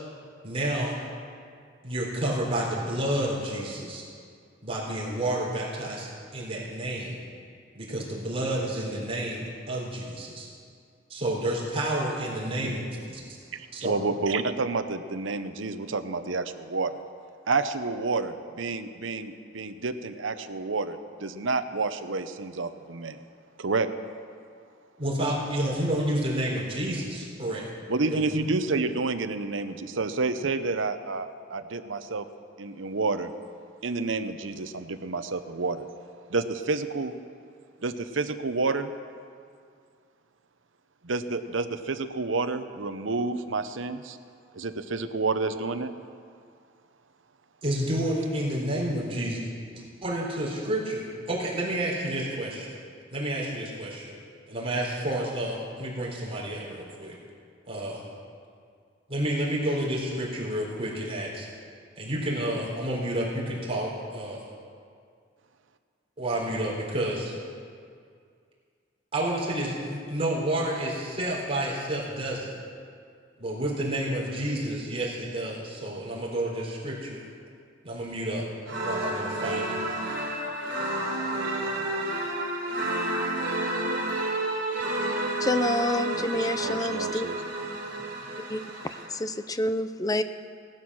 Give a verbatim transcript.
now you're covered by the blood of Jesus by being water baptized in that name, because the blood is in the name of Jesus. So there's power in the name of Jesus. So, well, but we're not talking about the, the name of Jesus. We're talking about the actual water. Actual water, being being being dipped in actual water, does not wash away sins off of a man. Correct? Without, you know, if you don't use the name of Jesus, correct. Well, even if you do say you're doing it in the name of Jesus, so say say that I I, I dip myself in, in water, in the name of Jesus, I'm dipping myself in water. Does the physical does the physical water does the does the physical water remove my sins? Is it the physical water that's doing it? It's doing it in the name of Jesus, according to the scripture. Okay, let me ask you this question. Let me ask you this question. And I'm going to ask Forrest, uh, let me bring somebody up real quick. Uh, let me let me go to this scripture real quick and ask. And you can, uh, I'm going to mute up, you can talk uh, while I mute up, because I want to say this, no, water itself by itself doesn't. But with the name of Jesus, yes it does. So I'm going to go to this scripture. I'm going to mute up. I'm going to find it. Shalom, Jameer, shalom, Steve. Sister Truth, like.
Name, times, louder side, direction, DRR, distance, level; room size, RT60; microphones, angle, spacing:
voice 1, 0.4-1.0 1.8-4.0 4.6-7.2 7.7-10.5 11.1-13.2 13.7-14.0 25.0-27.7 28.1-28.4 47.6-49.5 50.0-52.7 53.1-54.1 54.5-57.2 57.7-58.0 59.1-61.5 62.0-64.5 66.2-67.3 69.1-72.5 73.4-77.2 77.8-78.4 78.8-79.8, right 1 dB, 30° right, -4 dB, 3.8 m, -30 dB
voice 2, 13.5-17.0 17.5-23.2 23.6-23.9 27.9-32.3 32.6-33.3 33.8-35.9 36.3-37.1 37.8-38.9 41.0-44.2 44.5-45.9 86.2-87.4, right 3 dB, 80° right, 10 dB, 0.9 m, -29 dB
sound 1, 78.6-89.1, right 1 dB, 60° right, 4.5 m, -30 dB
voice 3, 85.4-87.3 88.5-88.6 89.1-90.2, left 1 dB, 20° left, 11 dB, 0.6 m, -28 dB
18.0 x 12.0 x 6.3 m, 2.2 s
head